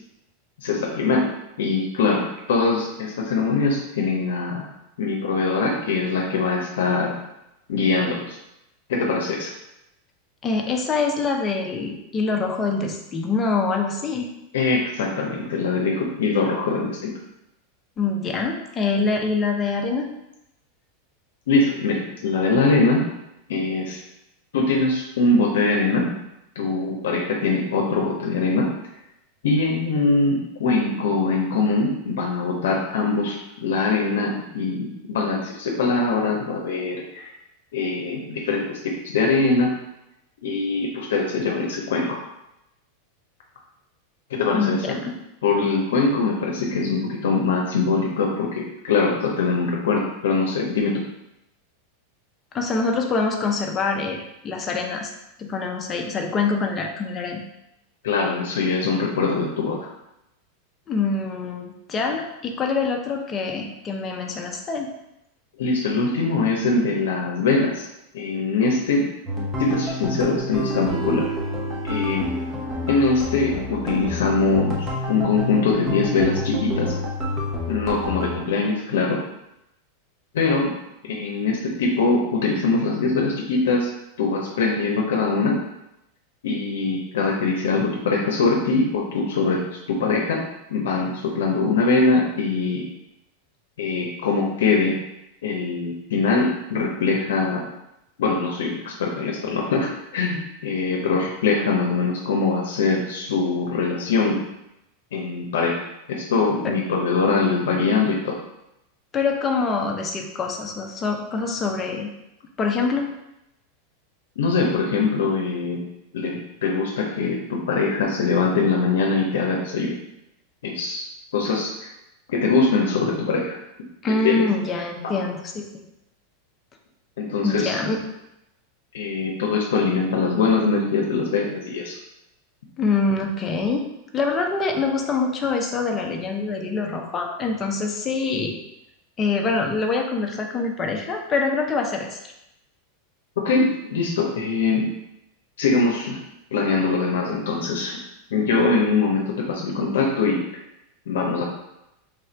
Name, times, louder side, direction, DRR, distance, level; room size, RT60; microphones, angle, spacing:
voice 1, 0.6-1.3 1.6-4.6 5.0-7.1 7.7-8.4 8.9-9.5 14.5-17.1 21.5-23.1 23.5-24.0 24.5-26.1 26.6-28.7 29.4-37.3 37.7-39.8 40.4-42.2 44.3-45.1 45.4-51.0 58.0-59.9 65.6-67.9 68.1-69.1 69.6-71.3 71.8-72.3 72.9-77.0 77.7-79.2 80.3-80.7 81.0-83.9 84.2-85.6 86.4-90.4 90.7-92.8 93.8-94.9 95.4-97.6 98.2-104.4 105.1-105.8 106.1-108.4 114.4-115.8 116.1-120.0 120.6-121.9 122.3-123.5 124.1-124.5 125.0-125.2 127.2-127.9 128.9-132.0 143.4-144.9 145.6-146.2 146.5-148.0 148.3-150.4 151.1-151.4, left 4 dB, 90° left, 0 dB, 0.6 m, -22 dB
voice 2, 10.4-14.3 18.0-20.1 44.5-45.1 52.5-55.1 55.4-57.4 60.9-64.9 106.6-106.7 109.1-112.1 112.6-113.1 124.0-125.7 127.4-128.0 132.8-133.8 134.1-138.5 139.2-142.3, left 4 dB, 25° left, 2 dB, 0.5 m, -25 dB
sound 1, 69.3-78.4, left 1 dB, 15° right, 0.8 m, -28 dB
3.3 x 2.5 x 4.4 m, 0.87 s
supercardioid pair, 150°, 0 cm